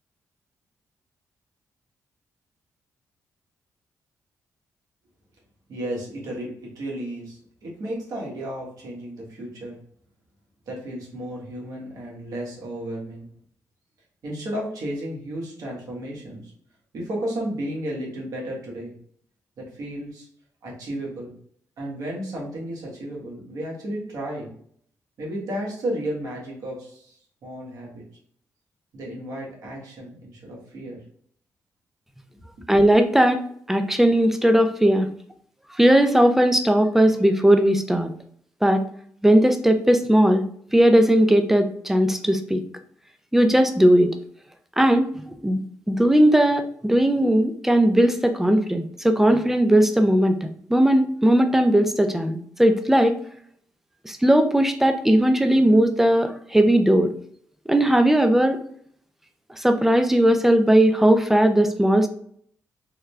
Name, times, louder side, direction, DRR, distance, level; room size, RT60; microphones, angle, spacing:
voice 1, 5.7-9.8 10.7-13.3 14.2-16.5 16.9-18.9 19.6-20.3 20.6-21.3 21.8-24.5 25.2-27.2 27.4-28.0 28.9-31.0, right 1 dB, 70° right, -3 dB, 1.4 m, -33 dB
voice 2, 32.7-33.4 33.7-35.1 35.8-38.1 38.6-38.8 39.2-40.4 40.7-42.6 43.3-44.1 44.8-45.1 45.4-45.6 45.9-53.2 54.1-57.1 57.7-58.6 59.6-62.1, right 1 dB, 5° right, 7 dB, 0.4 m, -18 dB
3.6 x 2.2 x 3.2 m, 0.62 s
cardioid pair, 80°, 6 cm